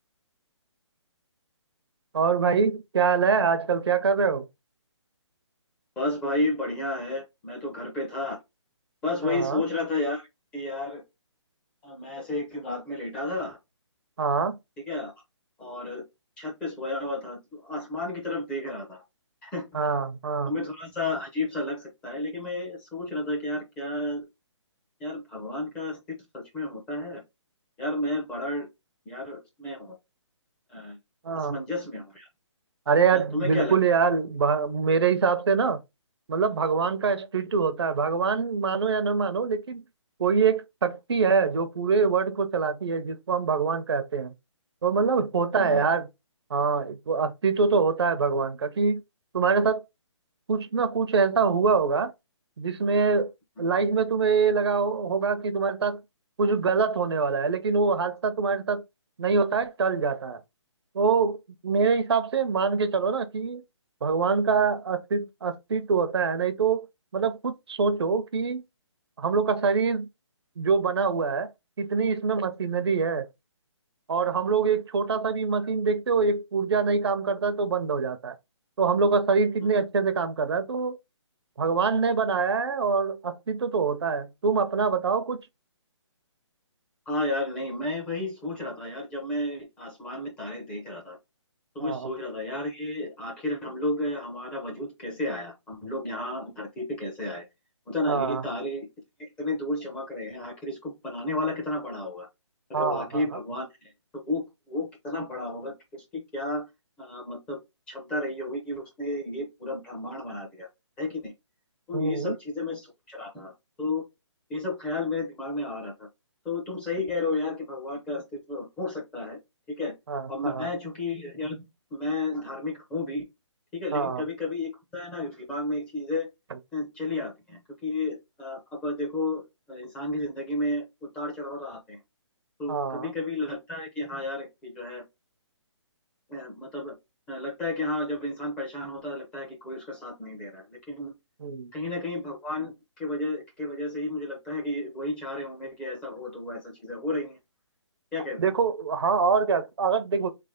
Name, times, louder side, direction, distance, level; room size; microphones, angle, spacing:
voice 1, 2.1-4.5 9.2-9.6 14.2-14.6 19.7-20.5 31.2-31.6 32.9-35.8 36.3-39.8 40.2-44.3 44.8-46.1 46.5-49.0 49.3-49.8 50.5-52.1 52.6-53.3 53.6-56.0 56.4-58.8 59.2-60.4 60.9-63.6 64.0-66.9 67.1-68.6 69.2-70.1 70.6-71.5 71.8-73.3 74.1-78.4 78.8-81.0 81.6-85.4 91.8-92.1 98.1-98.4 102.7-103.2 111.9-112.4 120.1-120.7 123.9-124.2 132.7-133.1 141.4-141.7 148.4-150.3, right 5 dB, 60° right, 0.7 m, -24 dB
voice 2, 6.0-8.4 9.0-10.3 10.5-11.0 11.8-13.6 14.9-15.1 15.6-16.0 16.4-19.0 19.4-19.8 20.5-24.3 25.0-27.2 27.8-28.7 29.1-30.0 30.7-31.0 31.3-32.3 33.1-33.8 45.5-45.8 79.6-79.7 87.1-91.2 91.7-97.5 97.9-98.9 99.2-102.3 102.7-106.6 107.0-107.6 107.9-110.7 111.0-111.3 111.9-113.5 113.8-114.1 114.5-116.1 116.4-119.4 119.7-119.9 120.3-121.6 121.9-123.3 123.7-126.3 126.7-132.0 132.6-135.0 136.3-136.9 137.3-141.1 141.7-147.4 148.1-148.5, left 2 dB, 5° left, 0.6 m, -32 dB
3.5 x 3.4 x 3.6 m
hypercardioid pair, 165°, 16 cm